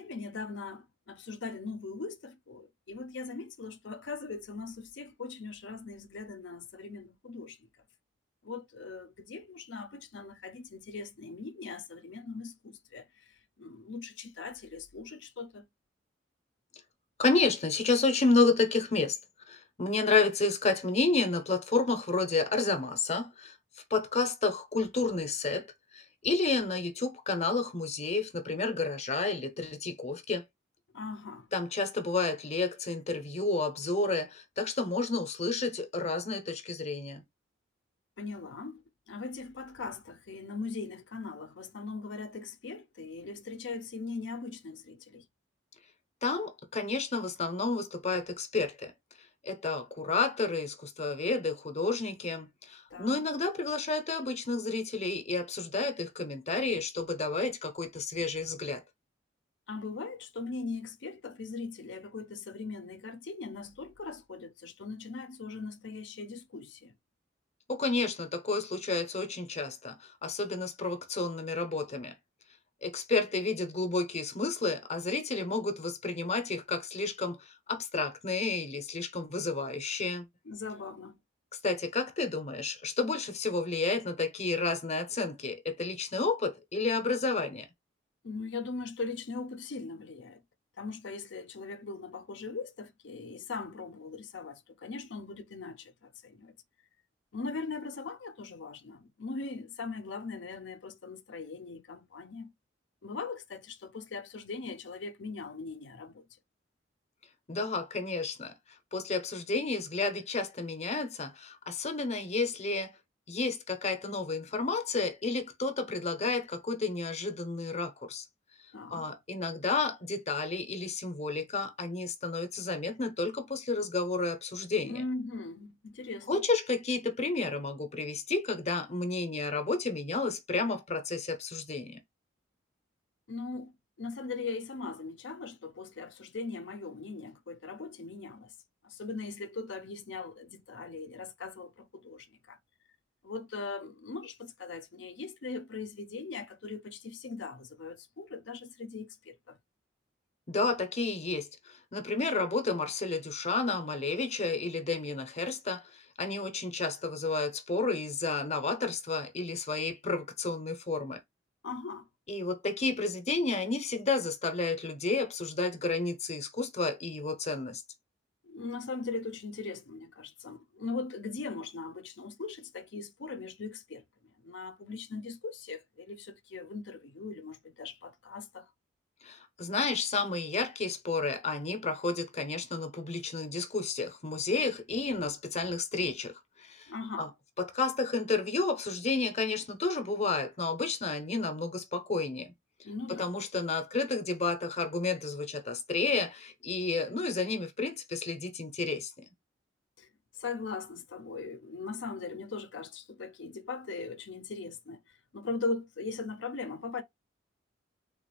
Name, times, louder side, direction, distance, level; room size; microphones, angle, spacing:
voice 1, 0.0-7.7 8.4-15.7 30.9-31.5 38.2-45.2 52.9-53.3 59.7-66.9 80.4-81.2 88.2-90.4 90.8-96.5 97.3-102.5 103.0-106.2 118.7-119.1 124.8-126.4 133.3-133.7 134.0-138.5 138.8-142.6 143.2-149.6 161.6-162.1 168.4-178.7 186.9-187.3 192.8-193.3 200.0-200.1 200.3-207.0, left 4 dB, 75° left, 0.6 m, -40 dB
voice 2, 17.2-19.2 19.5-23.5 23.9-25.7 25.9-30.4 31.5-37.2 46.2-48.9 49.4-58.8 67.7-72.1 72.8-80.3 81.6-87.7 107.5-108.5 108.9-112.9 113.3-118.3 118.9-125.0 126.3-132.0 150.5-161.2 162.3-167.8 179.2-186.3 186.6-186.9 187.2-187.3 187.6-192.5 193.2-199.1, left 3 dB, 35° left, 0.7 m, -31 dB
3.7 x 2.5 x 3.1 m
head